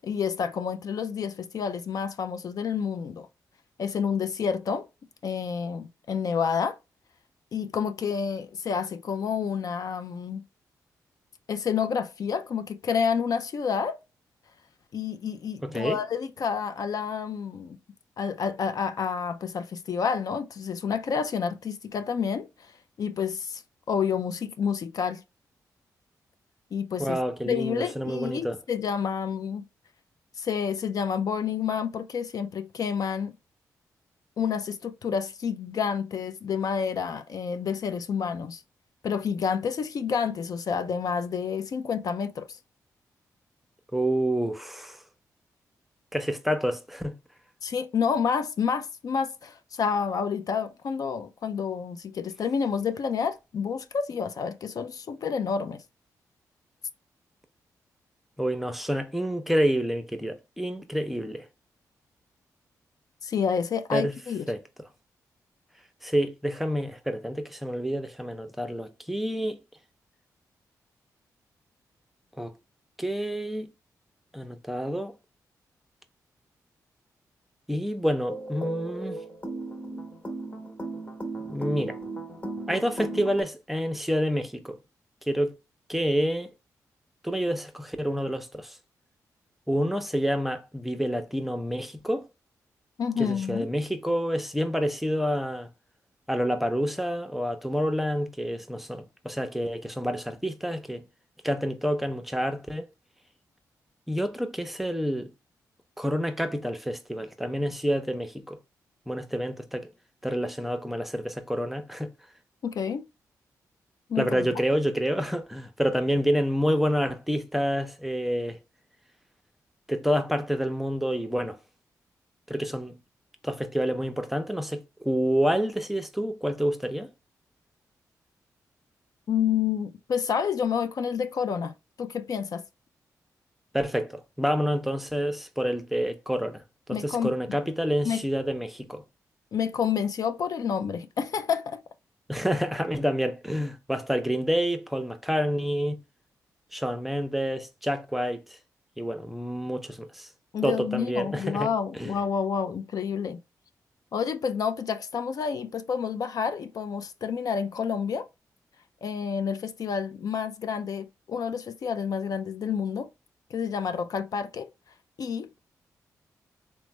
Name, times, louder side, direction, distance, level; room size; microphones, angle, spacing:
voice 1, 0.0-3.3 3.8-4.9 5.2-6.8 7.5-10.4 11.5-14.0 14.9-17.8 18.2-22.7 23.0-23.6 23.9-25.2 26.7-27.2 27.5-29.7 30.3-33.3 34.4-38.6 39.0-42.6 47.6-55.8 63.2-64.5 93.0-93.7 112.6-113.1 114.1-114.5 129.3-131.7 132.0-132.6 136.9-137.3 138.0-138.2 139.5-141.8 150.5-153.4 154.1-158.3 159.0-163.1 163.5-164.7 165.2-165.5, left 6 dB, 60° left, 0.4 m, -29 dB
voice 2, 15.6-16.0 27.0-28.6 43.9-45.0 46.1-47.1 58.4-61.4 63.9-64.1 64.5-64.6 66.0-69.6 72.4-72.5 73.0-73.7 74.3-75.1 77.7-79.2 81.5-82.0 82.7-84.8 85.3-85.6 85.9-86.5 87.2-88.8 89.7-92.2 93.2-95.7 96.3-101.0 101.4-102.9 104.1-105.3 106.0-108.6 109.1-109.9 110.2-112.1 114.2-118.6 119.9-121.6 122.5-123.0 123.4-127.1 133.7-136.6 136.9-139.0 142.3-146.0 146.7-148.4 149.0-150.3 150.6-152.2, equal, ahead, 0.6 m, -28 dB
sound 1, 78.3-83.4, right 2 dB, 20° left, 0.9 m, -36 dB
3.1 x 2.1 x 3.0 m
cardioid pair, 65°, 7 cm